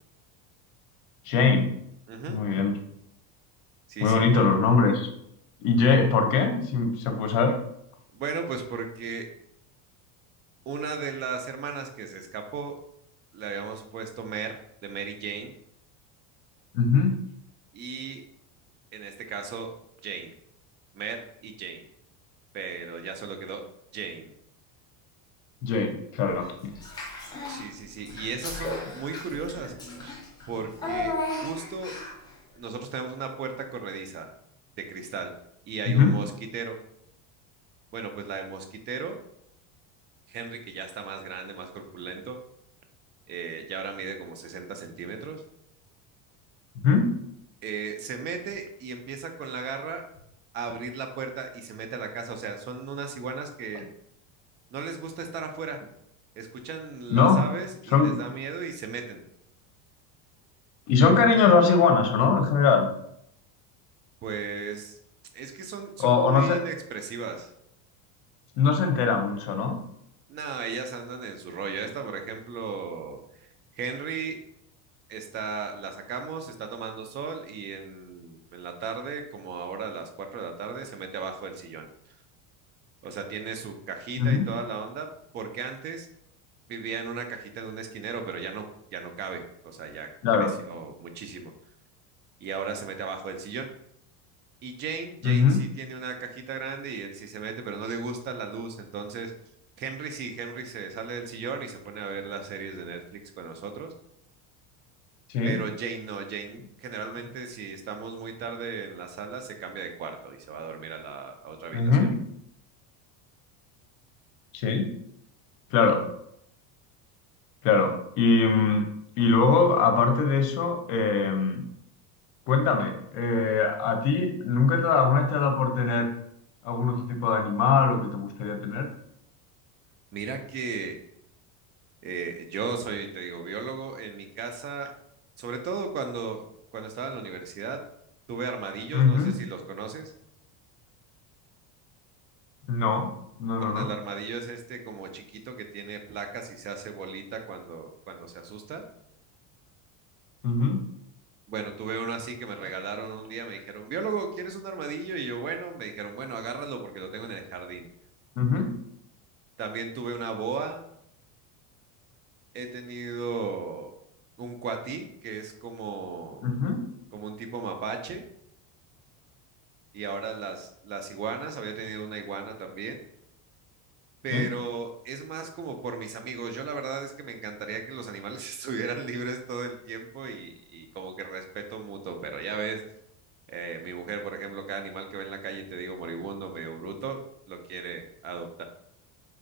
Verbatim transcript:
Shane. Ujú. Muy bien. Sí, Muy sí. bonitos los nombres. ¿Y Ye- por qué? Si se puede saber. Bueno, pues porque una de las hermanas que se escapó le habíamos puesto Mer de Mary Jane Ujú. y en este caso Jane. Mer y Jane. Pero ya solo quedó Jane. Jane, claro. Sí, sí, sí. Y esas son muy curiosas porque justo nosotros tenemos una puerta corrediza de cristal y hay Ujú. un mosquitero. Bueno, pues la del mosquitero, Henry, que ya está más grande, más corpulento, eh, ya ahora mide como sesenta centímetros, Ujú. eh, se mete y empieza con la garra a abrir la puerta y se mete a la casa. O sea, son unas iguanas que no les gusta estar afuera. Escuchan las ¿No? aves y les da Son... miedo y se meten. ¿Y son cariños las iguanas o no, en general? Pues es que son, O, son o no muy se, inexpresivas. no se enteran mucho, ¿no? No, ellas andan en su rollo. Esta, por ejemplo, Henry está, la sacamos, está tomando sol y en, en la tarde, como ahora a las cuatro de la tarde, se mete abajo del sillón. O sea, tiene su cajita y toda Ujú. la onda, porque antes vivía en una cajita en un esquinero, pero ya no, ya no cabe. O sea, ya Claro. creció muchísimo. Y ahora se mete abajo del sillón. Y Jane, Jane Ujú. sí tiene una cajita grande y él sí se mete, pero no le gusta la luz. Entonces, Henry sí, Henry se sale del sillón y se pone a ver las series de Netflix con nosotros. Pero Sí. Jane no, Jane generalmente si estamos muy tarde en la sala se cambia de cuarto y se va a dormir a la a otra Ujú. habitación. Sí. Claro. Claro. Y, mm, y luego, aparte de eso, em, cuéntame, eh, ¿a ti nunca te ha, alguna vez te ha dado por tener algún otro tipo de animal o que te gustaría tener? Mira que eh, yo soy, te digo, biólogo. En mi casa, sobre todo cuando, cuando estaba en la universidad, tuve armadillos, no sé si Ujú. los conoces. No, no, no, Bueno, el no. armadillo es este como chiquito que tiene placas y se hace bolita cuando, cuando se asusta. Ujú. Bueno, tuve uno así que me regalaron un día, me dijeron, biólogo, ¿quieres un armadillo? Y yo, bueno, me dijeron, bueno, agárralo porque lo tengo en el jardín. Ujú. También tuve una boa, he tenido un cuatí, que es como, Ujú. como un tipo mapache, y ahora las, las iguanas, había tenido una iguana también, Sí. pero es más como por mis amigos. Yo la verdad es que me encantaría que los animales estuvieran libres todo el tiempo y, y como que respeto mutuo, pero ya ves, eh, mi mujer, por ejemplo, cada animal que ve en la calle, te digo, moribundo, medio bruto, lo quiere adoptar.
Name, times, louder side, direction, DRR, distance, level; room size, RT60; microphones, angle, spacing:
voice 1, 1.3-1.7 2.3-2.7 4.0-5.1 5.6-7.6 16.7-17.2 25.6-26.7 35.9-36.1 46.8-47.1 57.1-57.4 57.9-58.2 60.9-62.9 66.0-66.6 68.6-69.8 84.2-84.5 90.2-90.5 95.2-95.6 105.3-105.6 111.7-112.2 114.5-114.9 115.7-116.0 117.6-118.8 119.2-121.6 122.5-126.1 126.6-128.9 138.9-139.3 142.7-143.1 143.4-143.9 150.4-150.8 158.4-158.7 166.4-166.8 174.3-174.5, left 5 dB, 65° left, 6 dB, 0.8 m, -22 dB
voice 2, 2.1-2.4 3.9-4.5 8.1-9.3 10.7-12.7 13.3-15.5 17.7-18.2 18.9-19.7 20.0-20.3 20.9-21.8 22.5-23.6 23.9-24.3 27.5-29.7 30.0-30.2 30.5-32.0 32.6-34.3 34.9-35.3 35.7-36.8 37.9-39.2 40.3-42.4 43.3-45.4 47.6-50.0 50.5-53.9 54.7-55.8 56.4-59.2 64.2-65.0 65.3-67.5 70.3-74.4 75.1-81.9 83.0-85.1 85.3-86.1 86.7-88.6 88.9-91.5 92.4-93.7 94.6-99.3 99.8-103.9 105.4-112.1 130.1-131.0 132.0-134.9 135.4-136.4 136.7-137.8 138.3-140.1 143.6-148.8 151.5-157.9 159.6-160.8 162.5-163.9 164.4-166.5 167.1-168.2 169.9-173.0 174.2-182.8 183.5-188.6, right 5 dB, 30° right, 6 dB, 0.3 m, -36 dB
Child speech kid speaking / Bathtub (filling or washing), 26.7-27.7 28.0-32.3, left 2 dB, 10° left, 0.6 m, -35 dB
4.3 x 2.5 x 2.5 m, 0.73 s
supercardioid pair, 135°, 42 cm